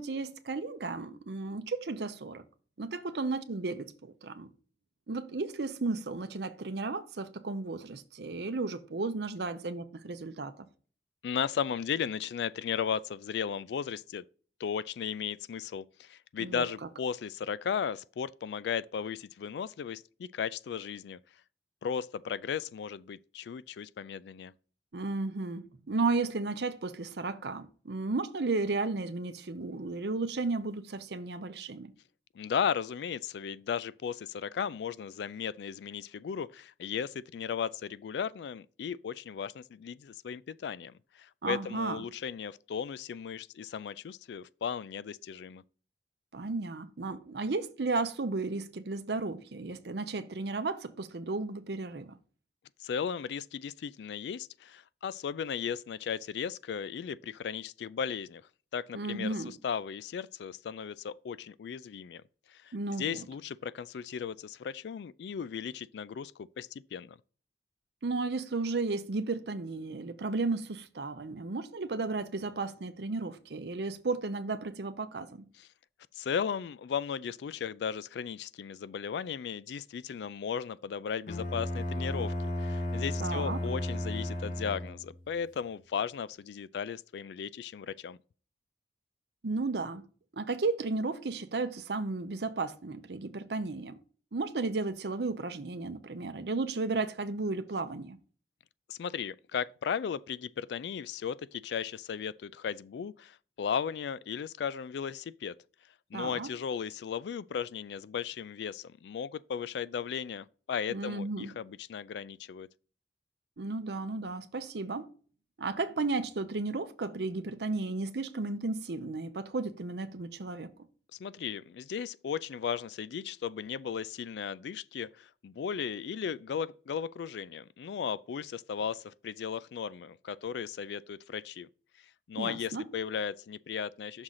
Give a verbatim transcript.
Есть коллега, м, чуть-чуть за сорок. Но так вот он начал бегать по утрам. Вот есть ли смысл начинать тренироваться в таком возрасте или уже поздно ждать заметных результатов? На самом деле, начиная тренироваться в зрелом возрасте, точно имеет смысл. Ведь Вот даже как. после сорока спорт помогает повысить выносливость и качество жизни. Просто прогресс может быть чуть-чуть помедленнее. Мгм. Ну а если начать после сорока, м, можно ли реально изменить фигуру или улучшения будут совсем небольшими? Да, разумеется, ведь даже после сорока можно заметно изменить фигуру, если тренироваться регулярно и очень важно следить за своим питанием. Ага, Поэтому улучшение в тонусе мышц и самочувствии вполне достижимо. понятно. А есть ли особые риски для здоровья, если начать тренироваться после долгого перерыва? В целом риски действительно есть, особенно если начать резко или при хронических болезнях. Так, например, Мгм. суставы и сердце становятся очень уязвимее. Ну Здесь вот. лучше проконсультироваться с врачом и увеличить нагрузку постепенно. Ну, а если уже есть гипертония или проблемы с суставами, можно ли подобрать безопасные тренировки или спорт иногда противопоказан? В целом, во многих случаях даже с хроническими заболеваниями действительно можно подобрать безопасные тренировки. Здесь все Так. очень зависит от диагноза, поэтому важно обсудить детали с твоим лечащим врачом. Ну да. А какие тренировки считаются самыми безопасными при гипертонии? Можно ли делать силовые упражнения, например, или лучше выбирать ходьбу или плавание? Смотри, как правило, при гипертонии все-таки чаще советуют ходьбу, плавание или, скажем, велосипед. Ну а Так. тяжелые силовые упражнения с большим весом могут повышать давление, поэтому их Мгм. обычно ограничивают. Ну да, ну да, спасибо. А как понять, что тренировка при гипертонии не слишком интенсивная и подходит именно этому человеку? Смотри, здесь очень важно следить, чтобы не было сильной одышки, боли или голо- головокружения. Ну а пульс оставался в пределах нормы, которые советуют врачи. Ну а если Ясно. появляется неприятное ощущение,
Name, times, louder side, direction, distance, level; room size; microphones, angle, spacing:
voice 1, 0.0-2.4 2.8-4.5 5.1-10.5 16.4-16.6 24.9-31.9 41.4-42.0 46.3-52.1 58.9-59.5 62.7-63.2 68.0-75.5 83.2-83.6 89.4-90.0 90.3-94.0 94.3-98.2 106.1-106.5 110.9-111.5 113.6-115.1 115.6-120.7 132.4-132.9, right 3 dB, 65° right, 0.7 m, -34 dB
voice 2, 11.2-14.2 14.6-21.2 21.8-24.5 32.3-45.6 52.8-58.4 58.7-62.2 62.5-67.2 75.6-75.7 76.1-88.2 98.9-105.5 106.1-112.7 121.2-131.7 132.3-134.2, left 7 dB, 70° left, 0.3 m, -36 dB
Bowed string instrument, 81.3-85.2, left 1 dB, 45° left, 0.9 m, -34 dB
6.3 x 3.8 x 5.6 m
head